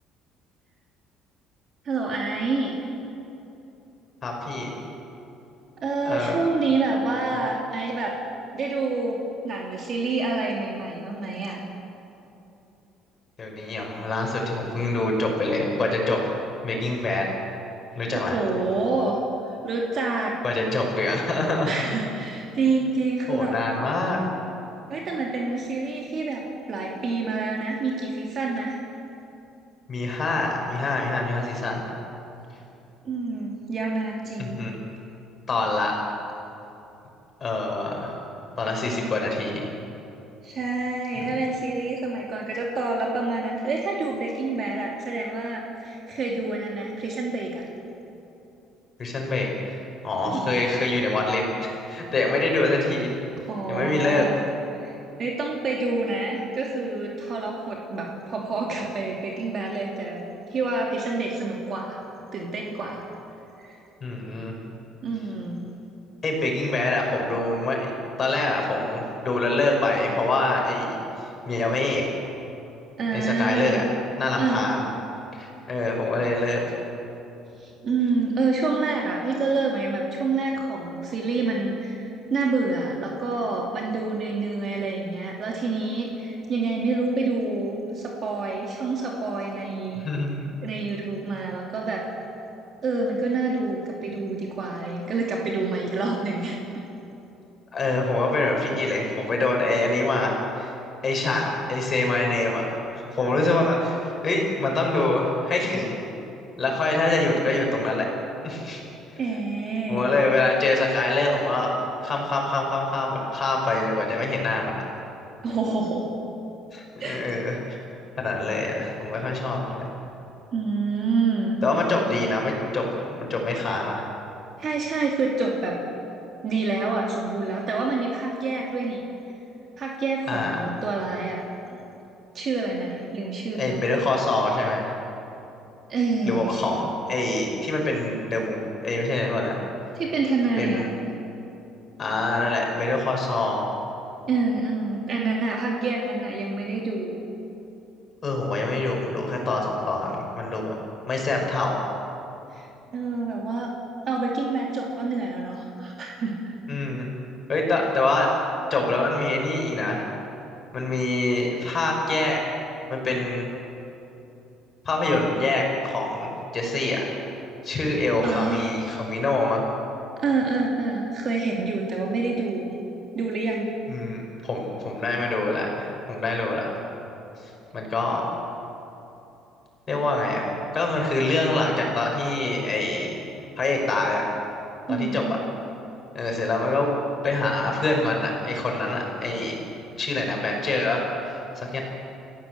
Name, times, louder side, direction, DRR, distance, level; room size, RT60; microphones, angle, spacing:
voice 1, 1.8-2.8 5.8-8.2 8.5-9.2 9.4-11.6 18.1-20.4 21.7-23.6 24.9-26.4 26.7-28.8 33.0-34.6 40.4-47.6 50.2-50.5 53.5-54.4 54.7-60.2 60.5-62.1 62.3-63.1 63.6-63.8 65.0-65.6 73.0-73.9 74.4-74.7 77.6-90.0 90.6-92.1 92.8-96.8 109.2-110.1 115.4-116.1 117.0-117.2 120.5-121.5 124.6-125.8 126.4-129.0 129.8-131.8 132.3-133.8 135.9-136.6 139.9-140.9 144.3-147.2 152.5-152.7 152.9-153.7 154.0-156.5 168.2-168.8 170.2-172.7 173.1-173.7 184.9-185.4, right 3 dB, 40° right, -1 dB, 2.9 m, -27 dB
voice 2, 4.2-4.8 6.0-6.4 13.4-16.2 16.6-17.3 18.0-18.4 20.4-21.7 23.3-24.2 29.9-31.8 34.4-34.8 35.5-36.0 37.4-38.1 38.5-39.7 41.2-41.3 49.0-53.1 53.7-54.2 64.0-64.5 66.2-67.9 68.2-71.0 71.5-72.1 73.1-73.8 74.2-74.9 75.3-76.7 90.0-90.4 97.7-100.7 101.0-102.8 103.1-106.0 106.6-108.1 108.4-108.8 109.9-111.7 112.0-114.8 116.7-117.6 118.2-119.9 121.6-124.1 130.3-130.6 133.6-135.0 136.2-138.6 138.8-139.6 140.6-140.9 142.0-143.7 148.2-150.7 151.1-151.8 156.7-157.1 157.5-158.3 158.7-160.0 160.7-162.4 162.9-163.5 164.8-167.0 167.6-169.6 173.9-176.7 177.7-178.4 179.9-183.1 183.6-184.2 184.9-185.2 186.1-186.9 187.2-189.5 190.0-191.8, left 2 dB, 30° left, 1 dB, 5.7 m, -25 dB
30.0 x 15.5 x 7.9 m, 2.9 s
cardioid pair, 145°, 0 cm